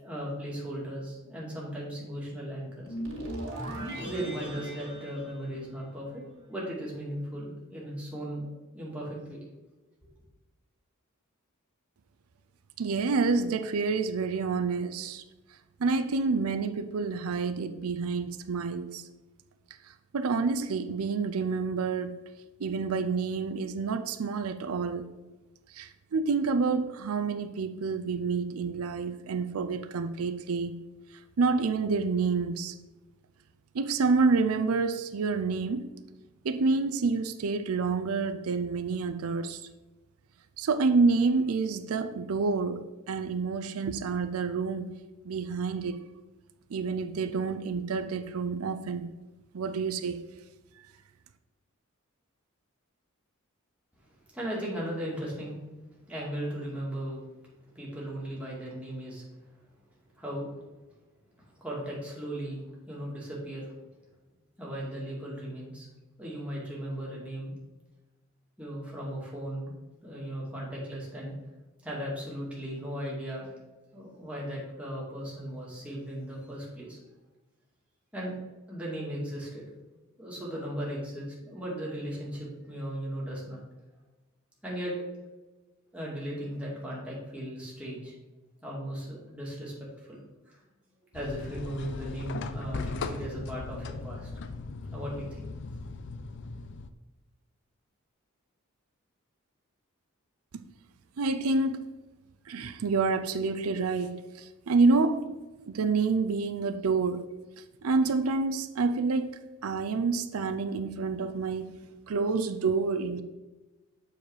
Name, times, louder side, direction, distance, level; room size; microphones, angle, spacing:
voice 1, 0.0-2.9 4.0-6.2 6.5-9.4 54.0-55.6 56.0-57.2 57.7-59.6 60.2-60.5 61.4-63.7 64.6-65.9 66.2-67.5 68.6-69.7 70.0-71.4 71.8-73.6 73.9-77.0 78.1-78.3 78.7-79.6 80.2-83.6 84.6-85.1 85.9-88.1 88.6-90.2 90.5-90.6 91.1-94.3 94.9-95.4, equal, 5° right, 2.3 m, -37 dB
sound 1, 2.9-6.1, right 1 dB, 60° right, 2.3 m, -38 dB
voice 2, 12.8-15.2 15.8-19.0 19.8-22.2 22.6-25.1 25.7-30.7 31.1-32.7 33.7-35.9 36.4-39.7 40.6-45.0 45.2-46.0 46.7-49.1 49.5-50.2 101.2-101.8 102.5-105.4 105.7-107.3 107.6-113.2, right 4 dB, 85° right, 0.5 m, -28 dB
sound 2, 91.1-96.9, left 3 dB, 55° left, 0.5 m, -38 dB
7.8 x 4.8 x 4.9 m
head